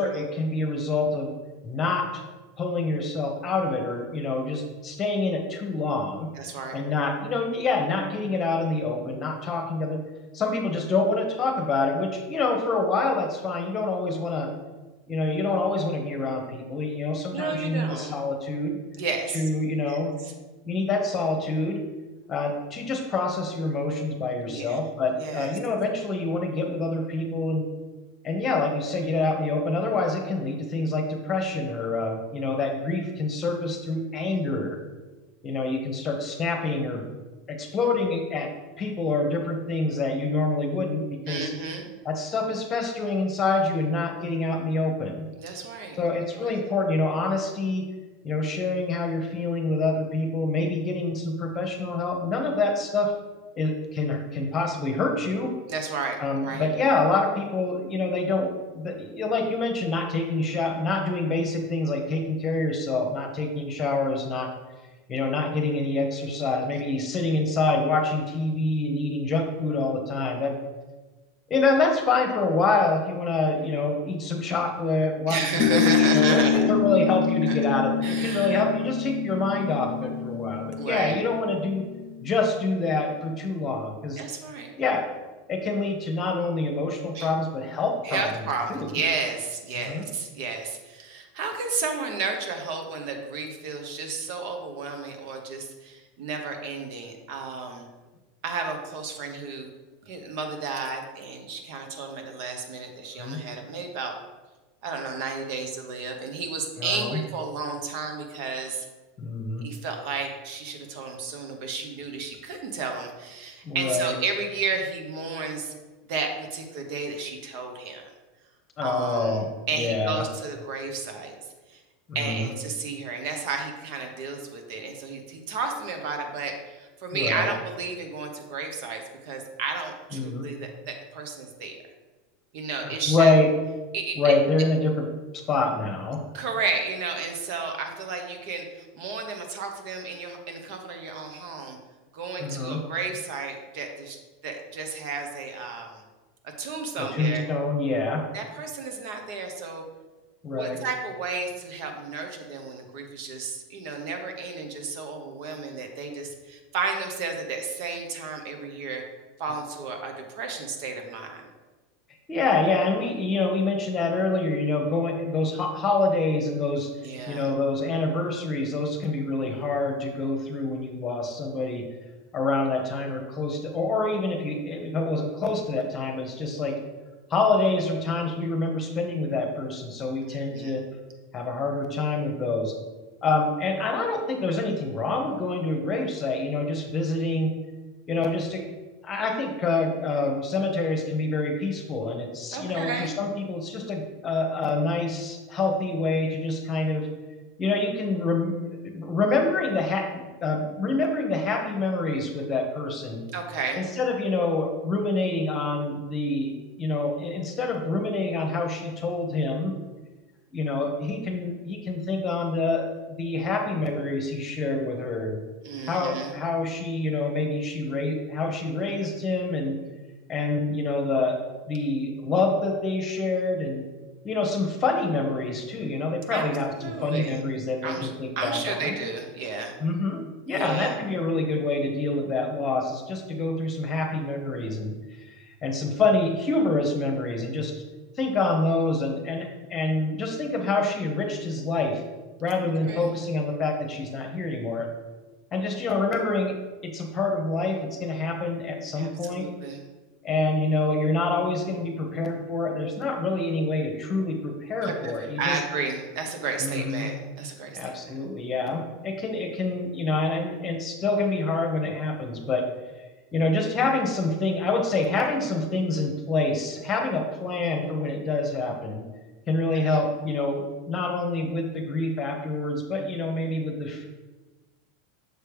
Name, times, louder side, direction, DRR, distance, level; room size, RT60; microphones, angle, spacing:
voice 1, 0.0-1.3 1.6-2.2 2.6-6.3 6.7-10.0 10.3-14.5 15.1-18.8 19.3-20.2 20.6-21.8 22.3-27.6 28.2-34.8 35.4-37.1 37.5-38.5 38.8-41.5 42.0-45.3 46.0-47.9 48.2-53.1 53.6-55.5 56.2-64.5 65.1-70.5 71.5-81.9 82.2-84.2 84.8-85.1 85.5-89.0 89.7-90.0 103.1-103.4 106.8-107.2 109.2-109.6 113.6-114.1 118.8-119.5 119.7-120.2 122.1-122.5 127.1-127.5 130.1-130.5 132.8-133.5 134.2-135.1 135.3-136.2 142.4-142.8 147.0-148.2 150.4-150.8 162.3-166.9 167.3-171.8 172.3-176.7 177.3-180.8 181.3-182.7 183.2-187.5 188.1-188.6 189.0-197.1 197.6-203.2 203.7-209.7 210.5-215.4 215.9-219.8 220.3-221.4 221.7-223.8 224.2-229.0 229.8-234.9 235.2-237.7 238.2-242.0 242.4-244.9 245.5-246.6 246.8-249.5 250.2-255.6 256.6-257.1 257.7-262.6 263.3-269.0 269.5-274.1, left 3 dB, 30° left, 3 dB, 1.0 m, -26 dB
voice 2, 6.3-6.8 17.3-18.1 19.0-19.4 19.8-20.3 24.4-24.8 25.2-25.5 41.3-41.9 45.4-46.0 46.4-46.5 55.7-56.7 66.7-66.8 75.3-76.7 77.4-77.6 78.0-78.6 80.8-81.2 84.2-84.7 87.1-87.3 88.0-97.9 98.4-99.7 100.1-104.1 104.8-108.8 109.6-115.7 116.1-118.1 118.8-121.3 121.7-121.8 122.1-131.8 132.5-133.3 133.9-134.4 136.3-141.8 142.1-144.2 144.4-146.0 146.6-147.4 148.3-149.8 150.5-159.0 159.4-161.5 167.0-167.5 180.3-180.8 192.5-193.1 203.3-203.8 215.6-216.3 226.3-227.4 227.8-228.1 228.4-229.8 230.5-230.9 242.8-243.1 249.0-249.8 254.8-255.1 255.4-258.1 269.7-270.0, right 4 dB, 60° right, 5 dB, 1.0 m, -32 dB
sound 1, 75.6-82.6, left 8 dB, 60° left, 0.5 m, -25 dB
6.6 x 3.3 x 4.8 m, 1.2 s
supercardioid pair, 120°, 0 cm